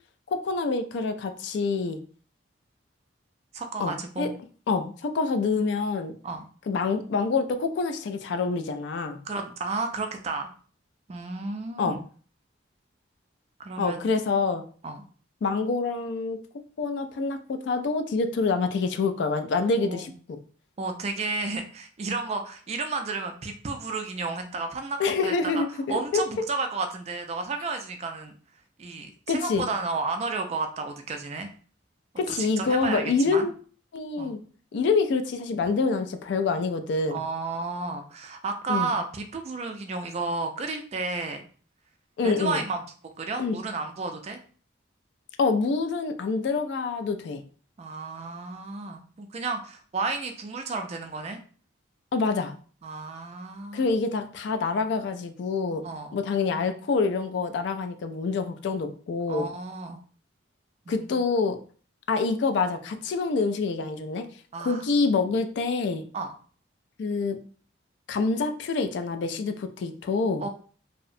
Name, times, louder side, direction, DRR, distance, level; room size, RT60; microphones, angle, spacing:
voice 1, 0.3-2.0 3.8-4.3 4.7-6.1 6.7-9.2 11.8-12.0 13.8-14.6 15.4-16.4 16.8-20.4 25.0-26.4 29.3-29.7 32.2-33.5 33.9-34.4 34.7-37.2 38.7-38.9 42.2-42.6 43.4-43.6 45.4-47.4 52.1-52.5 53.7-55.8 56.1-59.5 60.9-61.6 62.1-64.3 64.6-66.0 67.0-67.4 68.1-70.4, left 4 dB, 65° left, 8 dB, 0.3 m, -26 dB
voice 2, 3.5-4.3 6.2-6.4 9.2-10.5 11.1-12.0 13.6-14.2 14.8-15.0 19.8-20.0 20.8-25.6 25.9-28.3 28.8-31.5 32.3-33.5 34.2-34.3 37.1-41.4 42.2-42.8 43.2-44.4 47.8-51.4 52.8-53.9 55.8-56.2 59.3-60.0 60.9-61.2 64.5-64.8 66.1-66.3 70.4-70.5, right 3 dB, 35° right, 5 dB, 0.3 m, -32 dB
2.7 x 2.0 x 2.5 m, 0.42 s
head